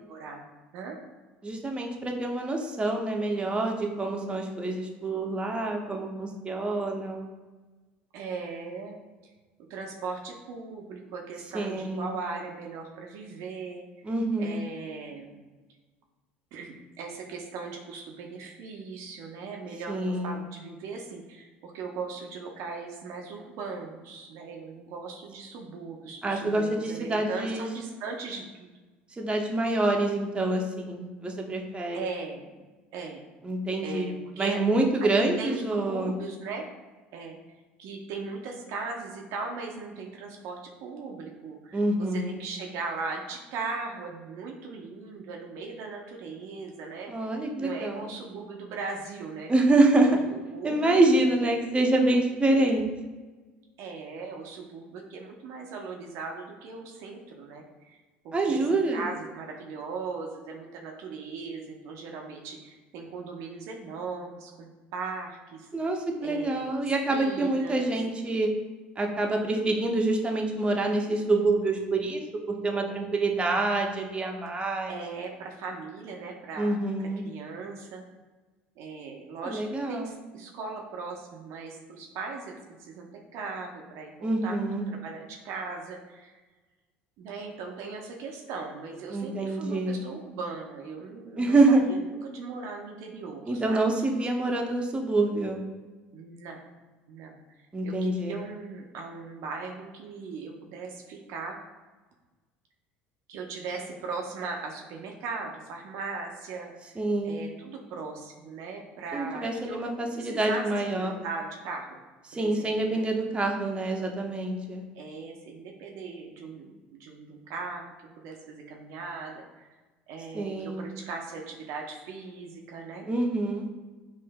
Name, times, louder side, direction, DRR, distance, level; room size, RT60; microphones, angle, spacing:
voice 1, 0.1-0.4 0.7-1.0 8.1-9.0 9.2-9.3 9.7-13.8 14.4-15.5 16.5-28.7 31.9-32.7 32.9-33.2 33.8-34.6 35.0-35.1 35.4-36.7 37.1-37.4 37.8-47.1 47.6-49.5 50.0-50.2 50.5-51.4 53.8-58.0 58.2-65.9 66.2-66.7 67.1-67.9 74.9-76.8 77.2-78.0 78.8-79.6 79.9-86.4 87.2-93.9 96.1-96.6 97.1-97.4 97.8-101.5 103.3-112.0 112.3-113.1 114.9-119.7 120.1-123.1, right 4 dB, 60° right, 1 dB, 0.5 m, -39 dB
voice 2, 1.4-7.2 11.5-12.2 14.0-14.6 19.9-20.3 26.2-27.7 29.2-32.1 33.4-34.1 34.4-36.2 41.7-42.4 47.1-48.1 49.5-50.2 50.6-52.9 58.3-59.0 65.7-68.5 69.0-72.2 72.5-74.9 76.6-77.2 79.4-80.1 84.2-84.9 89.1-90.0 91.4-91.9 93.5-95.6 97.7-98.3 107.0-107.4 109.1-111.1 112.3-114.8 120.3-120.9 123.1-123.7, right 2 dB, 20° right, 1 dB, 0.7 m, -26 dB
5.5 x 2.5 x 2.2 m, 1.3 s
hypercardioid pair, 70°, 6 cm